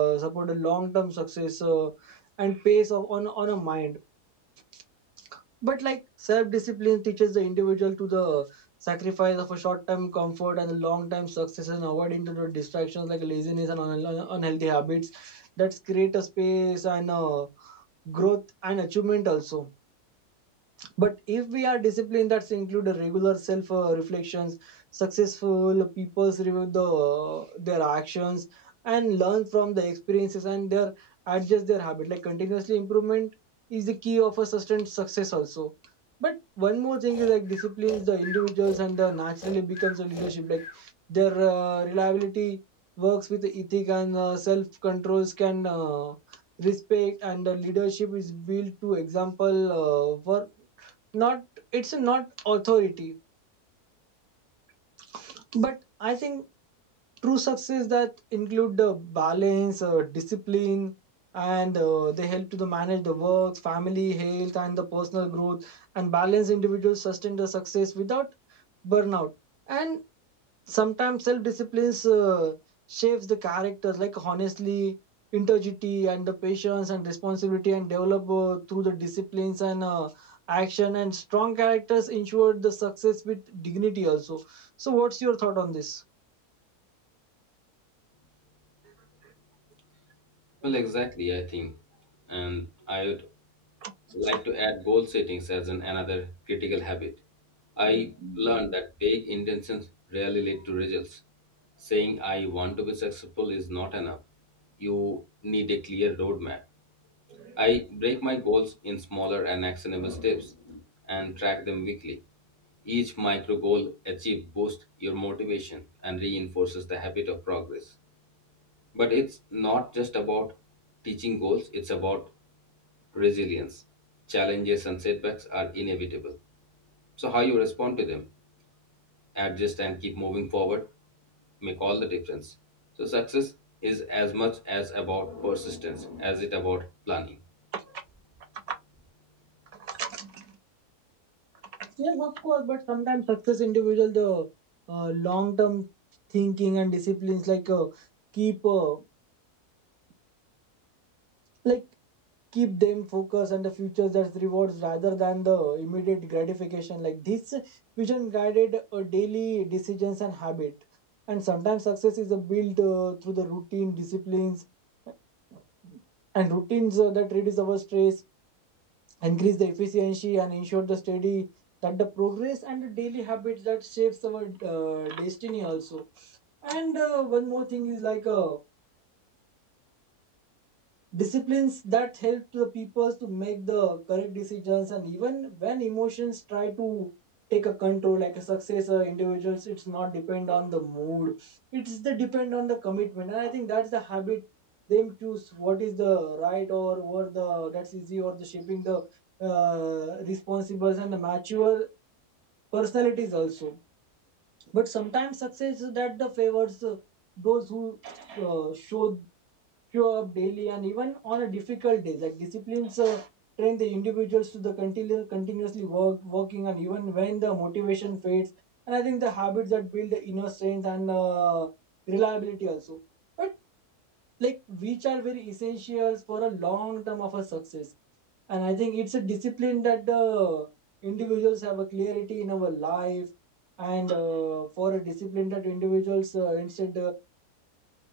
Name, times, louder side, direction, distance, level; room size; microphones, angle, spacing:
voice 1, 0.0-4.0 5.3-8.5 8.8-17.8 18.1-19.7 20.8-30.9 31.3-33.3 33.7-35.7 36.2-42.6 43.0-46.1 46.6-50.5 50.8-51.4 51.7-53.1 55.1-56.4 57.2-60.9 61.3-68.3 68.8-69.3 69.7-70.0 70.7-72.5 72.9-74.9 75.3-86.0 90.6-90.8 93.8-93.9 94.3-94.4 97.9-98.5 107.4-107.6 137.7-137.8 139.9-140.4 141.8-144.5 144.9-145.8 146.3-147.9 148.3-149.0 151.6-151.8 152.5-160.7 161.3-164.6 165.5-166.0 166.3-168.1 169.2-171.4 171.8-176.0 176.6-178.6 181.1-187.1 187.5-194.4 194.9-199.0 199.4-201.9 202.7-203.8 204.7-207.0 207.4-209.2 209.9-213.3 213.6-218.5 218.9-221.7 222.1-223.0 223.4-223.5 224.4-227.9 228.5-230.7 231.0-233.3 233.8-237.1, right 6 dB, 75° right, 1.2 m, -27 dB
Breathing, 37.1-40.8, left 5 dB, 65° left, 1.4 m, -37 dB
voice 2, 90.6-91.7 92.3-93.3 94.1-97.1 97.8-99.9 100.1-101.2 101.8-104.2 104.8-106.6 107.6-110.8 111.1-112.2 112.8-117.9 118.9-120.5 121.0-122.3 123.1-123.8 124.3-126.3 127.2-128.2 129.3-130.9 131.6-132.5 133.0-133.5 133.8-137.3, left 2 dB, 20° left, 0.5 m, -28 dB
3.6 x 2.2 x 2.3 m
omnidirectional pair, 1.7 m